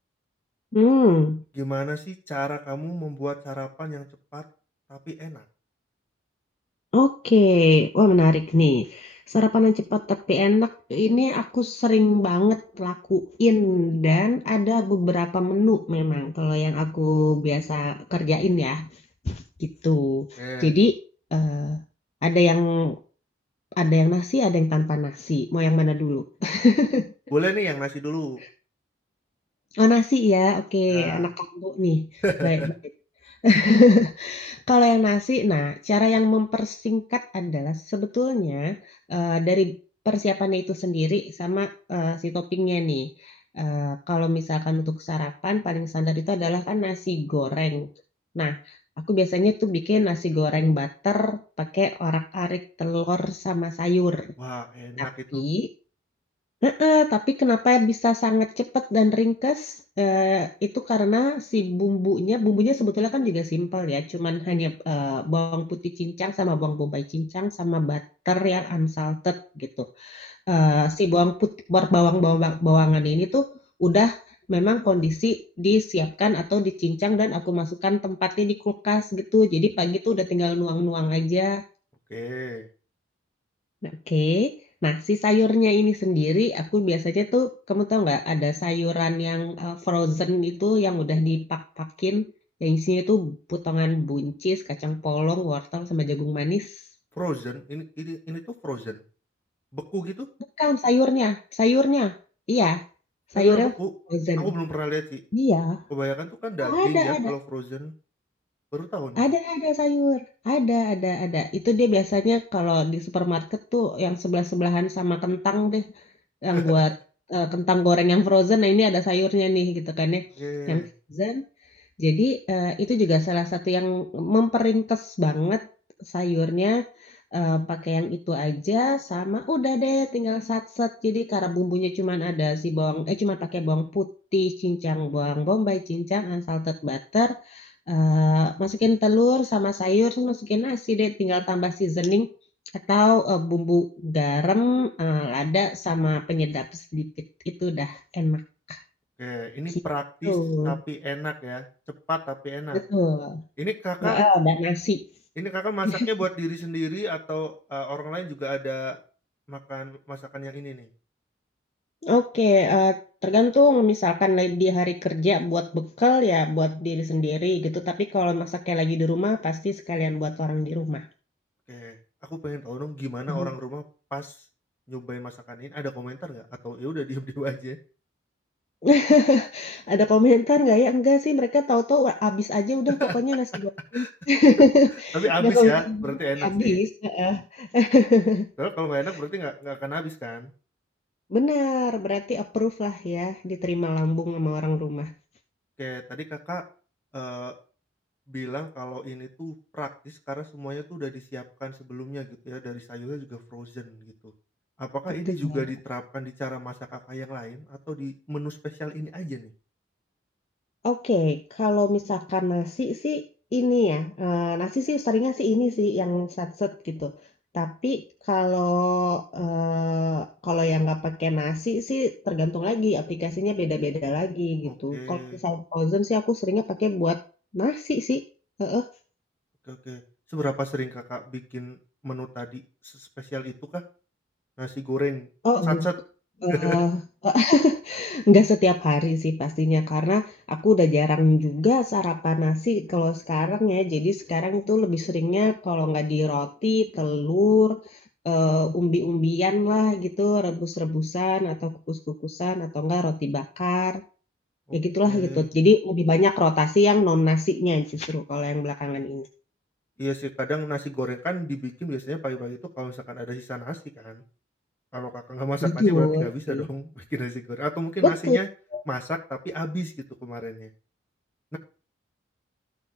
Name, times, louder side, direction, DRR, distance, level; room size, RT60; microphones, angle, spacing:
voice 1, 0.7-1.4 6.9-19.0 19.3-20.9 21.3-21.8 22.2-23.0 23.8-27.1 29.7-32.6 33.2-39.8 40.1-47.9 48.4-54.3 55.0-55.1 55.3-55.7 56.6-73.5 73.8-81.6 83.8-84.5 84.8-92.3 92.6-96.8 100.6-102.2 102.5-102.8 103.3-103.7 104.1-104.5 105.3-105.8 106.6-107.3 109.2-116.0 116.4-116.9 117.3-120.2 120.7-120.8 121.1-121.4 122.0-125.6 126.1-142.3 142.9-147.1 147.5-148.4 148.7-148.8 150.3-150.8 152.7-153.4 154.0-155.0 155.8-156.1 162.0-171.1 173.3-173.5 178.8-186.0 186.4-188.5 191.3-195.1 205.3-205.6 210.8-213.2 213.5-217.1 217.5-227.2 227.5-228.2 228.6-228.9 235.4-235.9 236.4-237.0 237.2-248.0 248.2-254.0 254.7-259.3 265.6-266.7 268.0-268.4 268.7-268.8, left 3 dB, 35° left, 6 dB, 0.4 m, -23 dB
voice 2, 1.6-4.1 4.3-4.4 4.9-5.4 20.4-20.7 27.3-28.4 30.9-31.3 32.2-32.7 54.4-55.4 82.1-82.7 97.2-99.0 99.7-100.3 102.6-102.7 103.3-103.9 104.4-105.2 105.9-107.9 108.7-109.3 116.5-116.8 120.4-120.9 149.2-150.4 150.6-151.7 152.1-152.8 153.6-154.2 155.4-159.0 159.5-160.9 171.7-173.8 174.1-174.4 174.9-177.8 183.0-183.2 183.9-184.1 185.1-186.8 188.6-190.5 195.8-196.6 197.1-197.5 198.3-204.3 204.8-209.5 224.6-225.4 229.7-230.0 230.3-231.8 232.0-233.8 234.6-235.3 235.7-235.9 236.5-236.8 254.7-254.8 255.1-255.5 260.0-264.2 264.9-268.5 268.9-269.9 270.2-270.7 271.5-271.6, equal, 10° left, 2 dB, 1.2 m, -31 dB
13.0 x 4.3 x 4.0 m, 0.37 s
head